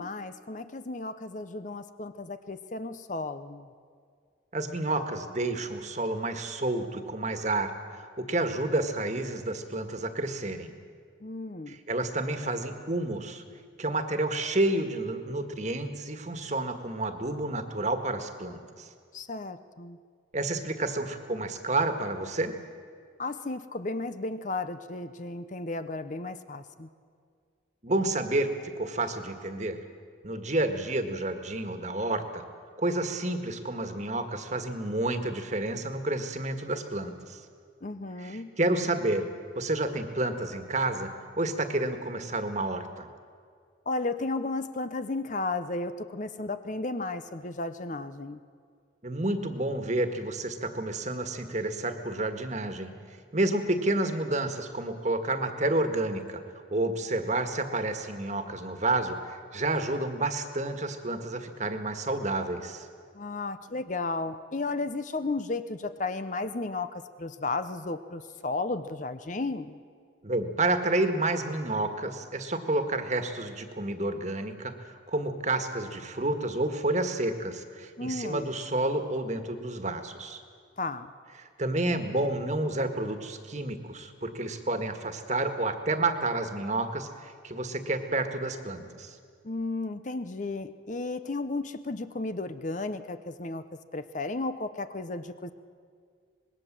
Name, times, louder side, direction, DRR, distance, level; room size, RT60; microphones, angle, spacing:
voice 1, 0.0-3.7 11.2-11.8 19.1-20.0 23.2-26.9 37.8-38.6 43.9-48.4 63.1-69.8 78.0-78.5 80.8-81.1 89.4-93.6 93.9-95.5, left 3 dB, 40° left, 11 dB, 0.8 m, -34 dB
voice 2, 4.5-10.7 11.7-13.4 13.8-18.9 20.3-22.6 27.8-29.8 30.2-32.4 32.8-37.4 38.2-39.3 39.6-43.1 49.0-52.9 53.3-56.4 56.7-62.9 70.2-74.7 75.1-80.4 81.4-89.2, right 2 dB, 35° right, 7 dB, 1.7 m, -30 dB
25.5 x 21.0 x 7.6 m, 2.1 s
head